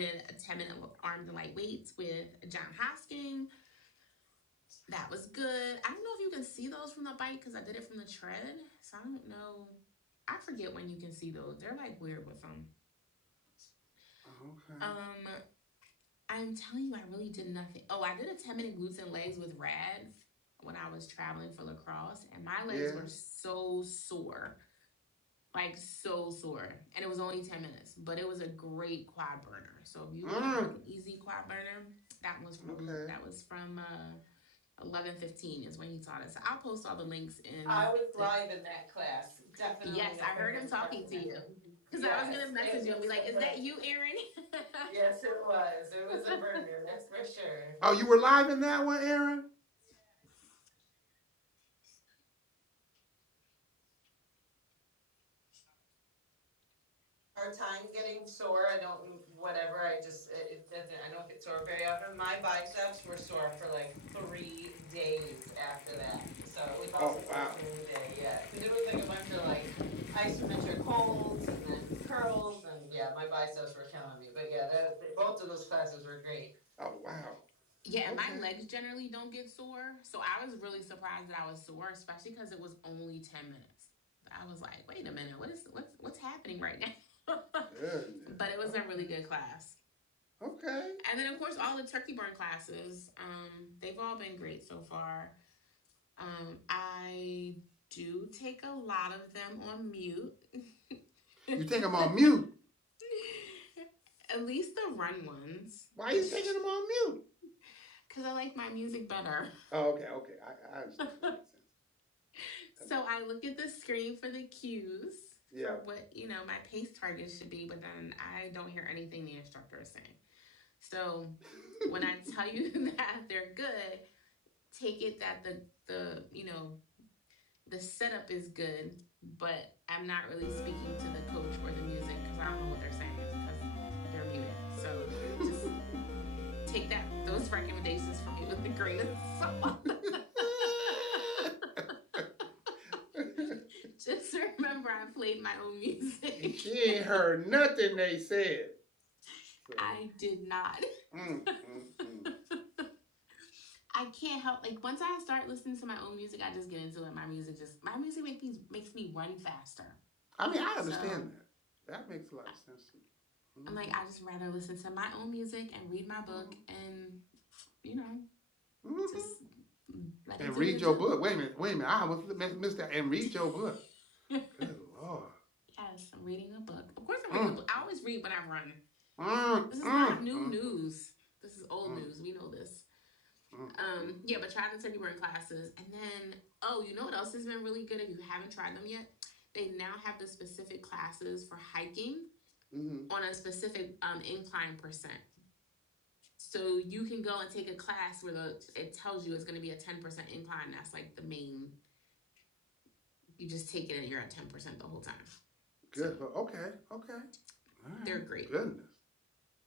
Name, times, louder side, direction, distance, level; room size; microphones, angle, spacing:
voice 1, 0.0-3.9 4.7-9.8 10.3-12.7 13.6-13.7 14.0-14.3 14.8-15.4 15.8-15.9 16.3-20.1 20.6-24.5 25.5-31.9 32.2-37.9 38.2-38.3 39.8-41.5 41.9-44.9 46.1-46.6 51.8-52.0 77.8-83.7 84.3-89.7 90.7-95.3 96.2-97.6 97.9-100.7 101.5-101.6 102.0-102.3 103.0-103.8 104.3-105.9 106.1-106.5 107.6-109.7 111.0-111.4 112.3-115.2 115.6-121.4 121.9-124.0 124.7-125.6 125.9-126.8 127.7-128.9 129.2-133.7 134.0-135.1 135.4-135.6 136.7-141.7 142.1-143.0 143.4-147.0 149.2-152.9 153.3-159.9 160.9-161.3 162.5-162.6 163.7-167.2 167.5-168.2 169.1-169.6 169.9-171.1 173.2-173.9 174.3-174.7 175.7-178.8 179.7-181.1 181.4-182.8 183.7-192.3 193.1-195.2 196.4-201.7 203.4-205.4 205.9-206.2 208.0-208.7, left 4 dB, 85° left, 1.0 m, -41 dB
voice 2, 14.3-14.8 22.7-23.0 30.2-30.7 32.7-33.1 47.8-49.4 67.0-67.5 76.8-77.4 78.3-78.4 87.8-88.3 90.4-91.0 101.6-102.4 106.0-107.2 109.7-110.9 112.8-112.9 115.5-115.8 121.6-122.1 135.1-136.0 140.0-140.1 140.4-141.5 143.1-143.6 146.6-148.7 149.7-149.8 151.2-151.4 151.7-151.8 152.0-152.2 160.4-161.3 161.9-162.8 163.6-163.7 166.3-166.5 168.8-169.3 170.4-173.8 174.6-174.7 175.0-175.3 177.3-177.5 179.2-180.5 181.9-182.0 183.5-183.7 192.7-193.1 205.9-207.3 207.8-208.2 208.5-208.8, equal, 5° right, 1.0 m, -33 dB
voice 3, 37.6-39.3 39.6-41.5 41.9-43.6 44.9-47.8 57.4-76.5, right 1 dB, 75° right, 2.6 m, -37 dB
sound 1, 61.6-72.4, left 4 dB, 50° left, 0.5 m, -43 dB
sound 2, 130.4-139.7, left 2 dB, 30° left, 1.1 m, -40 dB
7.1 x 6.3 x 2.2 m
head